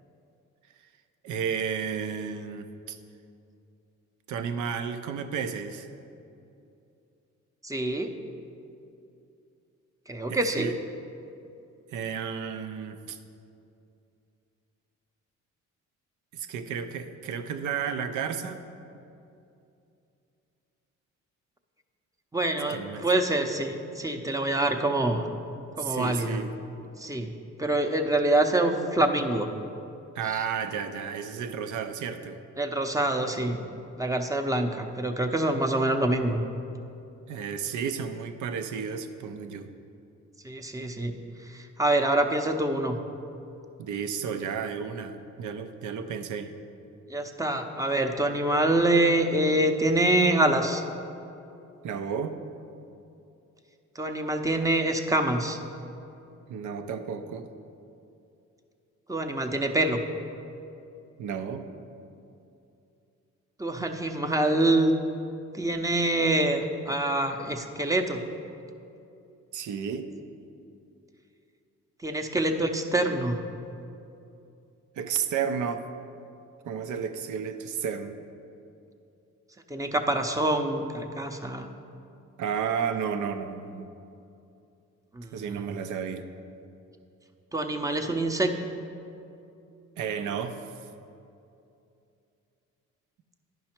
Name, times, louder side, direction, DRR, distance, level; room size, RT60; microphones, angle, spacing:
voice 1, 1.2-3.0 4.3-5.9 10.3-10.8 11.9-13.2 16.3-18.7 22.7-23.0 25.8-26.5 30.1-32.4 37.3-39.7 43.8-46.5 51.8-52.4 56.5-57.5 61.2-61.7 69.5-70.1 75.0-75.9 76.6-78.2 82.4-83.9 85.3-86.3 90.0-90.6, right 7 dB, 80° right, 9 dB, 0.7 m, -32 dB
voice 2, 7.6-8.1 10.1-10.7 22.3-25.3 25.8-26.4 27.0-27.3 27.6-29.5 30.3-30.4 32.6-33.6 34.0-36.4 40.4-41.1 41.5-43.0 47.1-50.8 54.0-55.6 59.1-60.0 63.6-64.9 65.5-68.2 72.0-73.4 79.7-81.7 85.1-85.6 87.5-88.5, right 1 dB, 10° right, 4 dB, 0.7 m, -25 dB
10.5 x 5.5 x 4.4 m, 2.7 s
cardioid pair, 90°, 30 cm